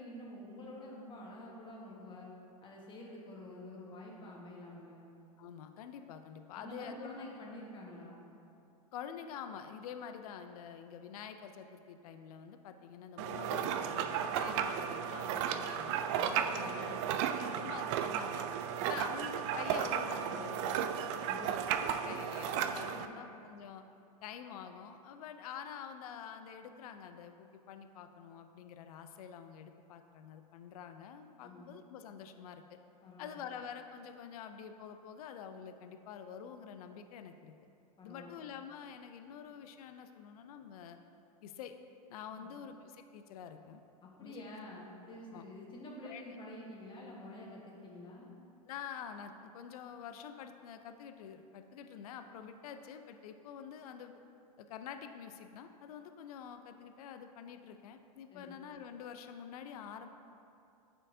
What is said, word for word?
இன்னும் உங்களோட ரொம்ப அழகா கூட உங்களுக்கு அத செய்றதுக்கு ஒரு வந்து ஒரு வாய்ப்பு அமையலாம். ஆமா. கண்டிப்பா, கண்டிப்பா. அந்த அது மாரி குழந்தைங்க பண்ணியிருக்காங்களா? குழந்தைங்க ஆமா. இதே மாரி தான். இந்த இங்க விநாயகர் சதுர்த்தி டைம்ல வந்து பார்த்தீங்கன்னா, இந்த முறுக்கு செய்றது பார்த்தீங்கன்னா, அவங்க அம்மா செய்வாங்க. ஏன்னா அவங்களுக்கு கைய ஓட்டணும். அந்த கையில பண்ணணும்னா கொஞ்சம் டைம் ஆகும். பட் ஆனா அந்த அந்த எடுக்குறாங்க. அந்த ஓகே பண்ணி பார்க்கணும் அப்படிங்கிற ஒரு ஆசையில அவங்க எடுத்து பார்க்குறாங்க. அது பண்றாங்க. பார்க்கும்போது ம். ரொம்ப சந்தோஷமா இருக்கு. அது வர பரவால்ல. வர கொஞ்சம் கொஞ்சம் அப்படியே போக போக அது அவங்களுக்கு கண்டிப்பா அது வருங்கிற நம்பிக்கை எனக்கு இருக்கு. இது மட்டும் பரவால்ல. இல்லாம எனக்கு இன்னொரு விஷயம் என்ன சொல்லணும்னா, நம்ம இசை. நான் வந்து ஒரு மியூசிக் டீச்சரா இருக்கேன். அப்படியா? மியூசிக் டீச்சர் சரி, ஆமா. சரி. சின்ன பிள்ளையிலேருந்து பழகிட்டீங்களா? இல்ல முறையா கத்துக்கிட்டீங்களா? நான் நான் கொஞ்சம் வருஷம் படிச் கத்துக்கிட்டு கத்துக்கிட்டு இருந்தேன். அப்புறம் விட்டாச்சு. பட் இப்போ வந்து அந்த கர்நாடிக் மியூசிக் தான். அது வந்து கொஞ்சம் கத்துக்கிட்டேன். அது பண்ணிட்டுருக்கேன். இப்ப சரி. என்னன்னா ரெண்டு வருஷம் முன்னாடி ஆரம்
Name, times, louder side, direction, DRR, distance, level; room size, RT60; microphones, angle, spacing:
voice 1, 0.0-2.3 2.6-5.0 6.5-8.2 16.4-17.7 18.7-19.0 21.1-21.5 22.8-23.3 31.4-31.7 33.0-33.4 38.0-38.3 42.3-42.5 44.0-48.3 58.3-58.6, left 1 dB, 25° left, -3 dB, 1.3 m, -49 dB
voice 2, 5.4-7.3 8.9-17.0 17.6-18.5 18.8-21.0 21.4-23.8 24.2-32.8 33.2-37.5 38.0-41.0 41.4-41.8 42.1-43.8 44.2-44.6 45.3-45.4 46.0-46.4 48.7-54.2 54.6-60.1, left 8 dB, 70° left, 8 dB, 0.4 m, -47 dB
sound 1, 13.2-23.1, right 8 dB, 50° right, 0.4 m, -34 dB
10.0 x 4.4 x 2.6 m, 2.6 s
hypercardioid pair, 115°, 20 cm